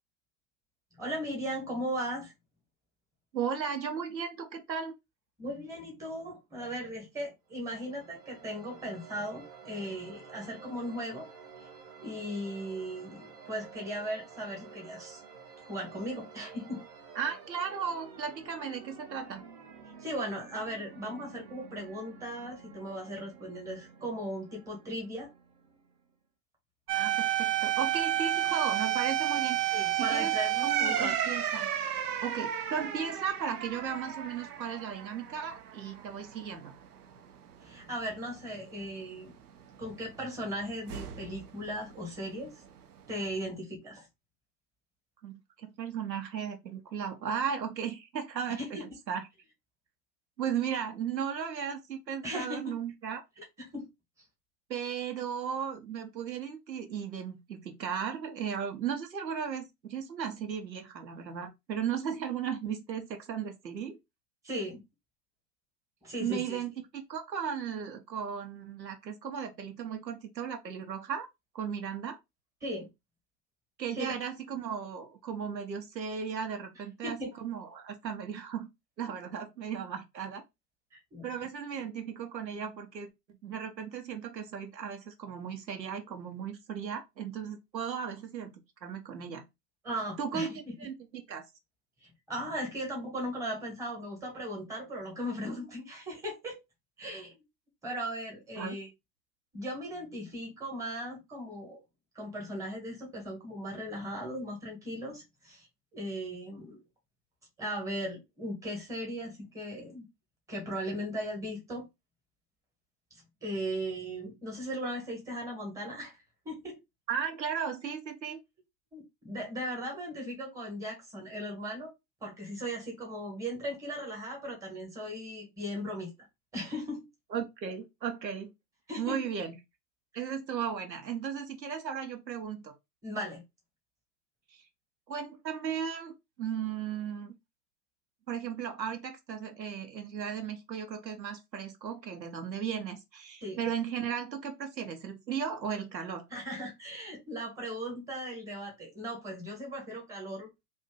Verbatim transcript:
Hola Miriam, ¿cómo vas? Hola, yo muy bien, ¿tú qué tal? Muy bien, ¿y tú? A ver, es que imagínate que tengo pensado eh, hacer como un juego y pues quería ver, saber si querías jugar conmigo. Ah, claro, platícame de qué se trata. Sí, bueno, a ver, vamos a hacer como preguntas y tú me vas a ir respondiendo. Es como un tipo trivia, Ah, perfecto. Ok, sí, sí juego, me parece muy bien. sí, Si para quieres, distraernos un tú rato. empieza. Ok, tú empieza para que yo vea más o menos cuál es la dinámica y te voy siguiendo. A ver, no sé, eh, ¿con qué personajes de películas o series te identificas? ¿Con qué personaje de película? Ay, ok, déjame pensar. Pues mira, no lo había así pensado nunca, pero me pudiera inti- identificar. Eh, no sé si alguna vez, ya es una serie vieja, la verdad, pero no sé si alguna vez viste Sex and the City. Sí, sí, sí, Me sí, sí. identifico con, con la que es como de pelito muy cortito, la pelirroja, con Miranda, Sí, que sí, ella la- era así como, como medio seria, de repente así como hasta medio, la verdad, medio amargada. Pero a veces me identifico con ella porque de repente siento que soy a veces como muy seria y como muy fría, entonces puedo a veces identificarme con ella. Ah. ¿Tú con quién te identificas? Ah, es que yo tampoco nunca lo había pensado. Me gusta preguntar, pero no que me pregunten. Pero a ver, A ver. eh, yo me identifico más como con personajes de estos que son como más relajados, más tranquilos. Eh, a ver, ¿qué serie así que, que probablemente hayas visto? Eh, no sé si alguna vez te viste Hannah Montana. Ah, claro, sí, sí, sí. De, de verdad me identifico con Jackson, el hermano, porque sí soy así como bien tranquila, relajada, pero también soy bien bromista. Ok, ok. Muy bien. Esa estuvo buena. Entonces, si quieres, ahora yo pregunto. Vale. Cuéntame, mm, por ejemplo, ahorita que estás eh, en Ciudad de México, yo creo que es más fresco que de dónde vienes. Pero Sí. en general, ¿tú qué prefieres, el frío o el calor? La pregunta del debate. No, pues yo sí prefiero calor,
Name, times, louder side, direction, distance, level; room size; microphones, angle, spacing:
voice 1, 1.0-2.3 5.4-11.3 12.0-15.2 15.6-16.8 20.0-25.3 29.7-31.1 37.6-39.3 39.8-42.5 43.1-44.0 48.6-48.8 52.2-52.6 53.4-53.9 64.4-64.8 66.0-66.6 72.6-72.9 73.9-74.2 77.0-77.4 80.9-81.3 89.8-90.7 92.3-96.6 97.0-97.4 97.8-98.9 99.5-101.8 102.1-105.7 105.9-106.8 107.6-110.0 110.5-111.8 113.4-116.1 116.4-116.8 118.9-121.9 122.2-126.1 126.5-127.1 128.9-129.2 133.0-133.4 143.4-143.6 146.3-150.5, equal, 5° right, 1.2 m, -37 dB
voice 2, 3.3-4.9 17.1-19.4 26.9-30.3 30.6-31.7 32.2-36.7 45.2-48.8 49.1-49.3 50.4-53.2 54.7-64.0 66.2-71.3 71.5-72.2 73.8-78.7 79.0-80.4 81.2-83.1 83.4-88.5 88.8-89.4 90.2-91.5 98.6-98.8 117.1-118.4 127.3-128.5 129.0-129.6 130.1-132.7 135.1-137.3 138.3-146.2, right 7 dB, 90° right, 1.1 m, -36 dB
sound 1, 7.5-26.1, right 6 dB, 25° right, 0.5 m, -51 dB
sound 2, 26.9-35.5 35.9-36.0 40.9-41.4, right 12 dB, 65° right, 0.7 m, -31 dB
2.6 x 2.6 x 3.7 m
hypercardioid pair, 125°, 49 cm